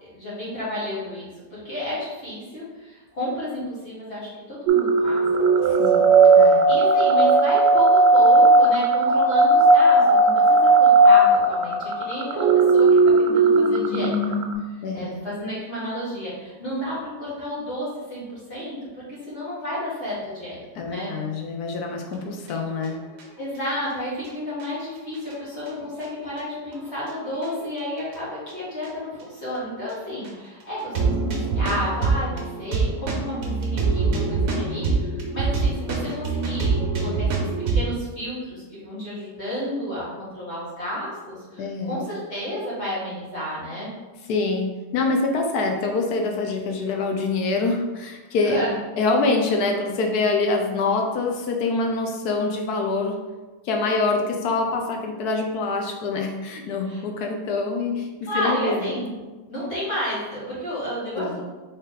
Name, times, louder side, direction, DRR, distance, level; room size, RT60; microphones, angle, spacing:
voice 1, 0.0-5.8 6.4-14.3 14.7-21.1 23.4-31.2 31.5-37.5 37.7-43.9 48.5-48.8 56.9-57.0 58.2-59.1 59.4-61.4, equal, 40° left, -8 dB, 1.9 m, -31 dB
sound 1, 4.7-14.5, right 2 dB, 85° right, 1.3 m, -16 dB
voice 2, 5.8-6.7 14.8-15.2 20.8-23.0 41.6-42.0 44.3-44.7 44.9-48.7 49.0-53.2 53.6-58.1 58.3-58.9 61.2-61.4, left 3 dB, 70° left, 2 dB, 1.1 m, -25 dB
sound 2, 22.5-23.2 23.5-23.6 24.2-24.3 24.6-24.7 25.1-26.0 26.7-27.1 27.4-27.5 28.1-28.6 28.8-28.9 29.2-29.3 29.9-30.0 30.2-30.3 30.8-37.9, right 4 dB, 60° right, 1.1 m, -25 dB
4.0 x 3.4 x 3.9 m, 1.2 s
omnidirectional pair, 1.8 m